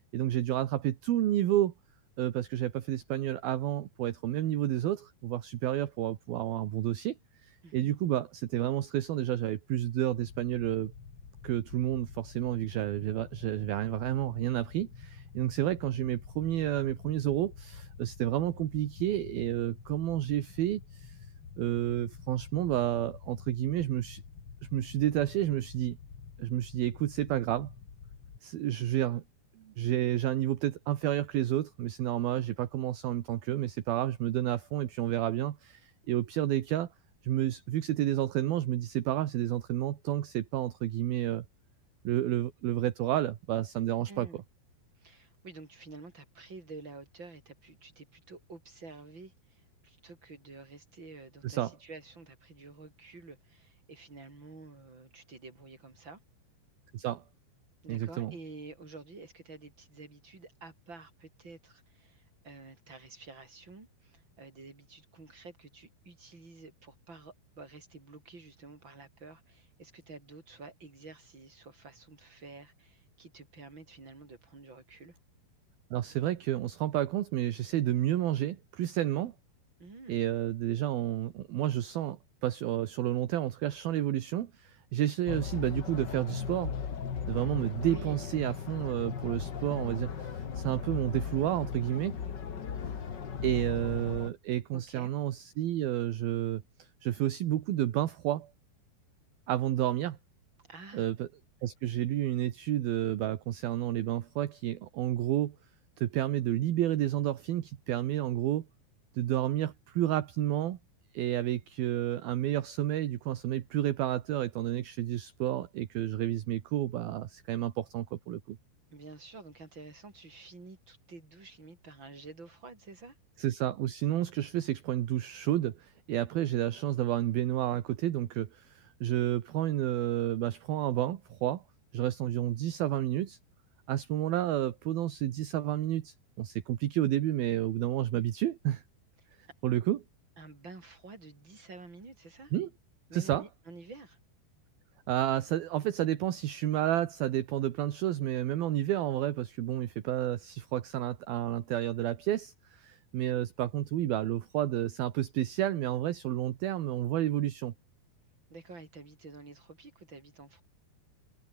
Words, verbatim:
et donc j'ai dû rattraper tout le niveau, heu, parce que j'avais pas fait d'espagnol avant pour être au même niveau des autres, voire supérieur pour, heu, pouvoir avoir un bon dossier et du coup, bah, c'était vraiment stressant. Déjà, j'avais plus d'heures d'espagnol, heu, que tout le monde forcément vu que j'avais va j'avais rien vraiment rien appris et donc c'est vrai quand j'ai eu mes premiers, heu, mes premiers oraux, heu, c'était vraiment compliqué et heu, comment j'ai fait? Heu, franchement, bah, entre guillemets, je me suis je me suis détaché, je me suis dit je me suis dit: «Écoute, c'est pas grave, c'est je veux dire, j'ai j'ai un niveau peut-être inférieur que les autres, mais c'est normal, j'ai pas commencé en même temps qu'eux, mais c'est pas grave, je me donne à fond et puis on verra bien» et au pire des cas, je me s vu que c'était des entraînements, je me dis: «C'est pas grave, c'est des entraînements, tant que c'est pas entre guillemets, heu, le le le vrai oral, bah, ça me dérange pas, Mmh. quoi». Oui, donc tu finalement, tu as pris de la hauteur et tu as pu tu t'es plutôt observé plutôt que de rester, heu, dans C'est ta ça. situation. Tu as pris du recul et finalement, heu, tu t'es débrouillé comme ça. C'est ça, D'accord exactement. et aujourd'hui, est-ce que tu as des petites habitudes à part peut-être, heu, ta respiration, heu, des habitudes concrètes que tu utilises pour pas re bah, rester bloqué justement par la peur? Est-ce que tu as d'autres, soit exercices, soit façons de faire qui te permettent finalement de prendre du recul? Alors c'est vrai qu'on se rend pas compte, mais j'essaie de mieux manger, plus sainement Mmh. et heu, déjà on on moi je sens, pas sur, heu, sur le long terme en tout cas, je sens l'évolution. J'essaie aussi, bah, du coup de faire du sport, de vraiment me dépenser à fond, heu, pour le sport, on va dire. C'est un peu mon «défouloir» entre guillemets et heu et OK. concernant aussi, heu, je je fais aussi beaucoup de bains froids avant de dormir, Ah! heu, pa parce que j'ai lu une étude, heu, bah, concernant les bains froids qui en gros te permet de libérer des endorphines qui te permet en gros de dormir plus rapidement et avec, heu, un meilleur sommeil, du coup un sommeil plus réparateur étant donné que je fais du sport et que je révise mes cours, bah, c'est quand même important quoi pour le coup. Bien sûr, donc intéressant, tu finis toutes tes douches limite par un jet d'eau froide, c'est ça? C'est ça, ou sinon ce que je fais, c'est que je prends une douche chaude et après j'ai la chance d'avoir une baignoire à côté donc heu, je prends une, heu, bah, je prends un bain froid, je reste environ dix à vingt minutes. À ce moment-là, heu, pendant ces dix à vingt minutes, bon c'est compliqué au début mais au bout d'un moment je m'habitue pour le coup. Un bain froid de dix à vingt minutes, c'est ça? Mmh, c'est Même en hi ça. en hiver? Ah ça en fait ça dépend si je suis malade, ça dépend de plein de choses, mais même en hiver en vrai parce que bon il fait pas si froid que ça à l'int à l'intérieur de la pièce. Mais heu, s par contre oui, bah, l'eau froide, heu, c'est un peu spécial, mais en vrai sur le long terme, on voit l'évolution. D'accord et tu habites dans les tropiques ou tu habites en Fran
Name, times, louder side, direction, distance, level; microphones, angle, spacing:
voice 1, 0.1-1.7 2.2-10.9 11.4-21.3 21.6-24.2 24.7-26.0 26.4-27.7 28.4-29.2 29.6-36.9 37.2-41.5 42.0-44.4 51.4-51.7 56.9-57.2 57.9-58.3 75.9-79.3 80.1-86.7 87.3-92.1 93.4-98.5 99.5-100.2 100.9-101.3 101.6-105.6 106.0-108.7 109.1-110.8 111.1-118.6 123.4-131.6 131.9-133.4 133.9-138.8 139.6-140.0 142.5-142.7 143.1-143.4 145.1-157.7, right 13 dB, 65° right, 3.1 m, -30 dB
voice 2, 7.6-7.9 44.1-44.4 45.0-56.2 57.8-75.2 79.8-80.3 87.8-88.3 94.7-95.1 100.7-101.1 118.9-123.2 140.4-142.5 143.1-144.2 158.5-160.6, right 3 dB, 25° right, 6.3 m, -50 dB
sound 1, 10.1-28.4, left 6 dB, 35° left, 2.9 m, -48 dB
sound 2, 85.3-94.3, left 7 dB, 70° left, 1.0 m, -37 dB
omnidirectional pair, 4.9 m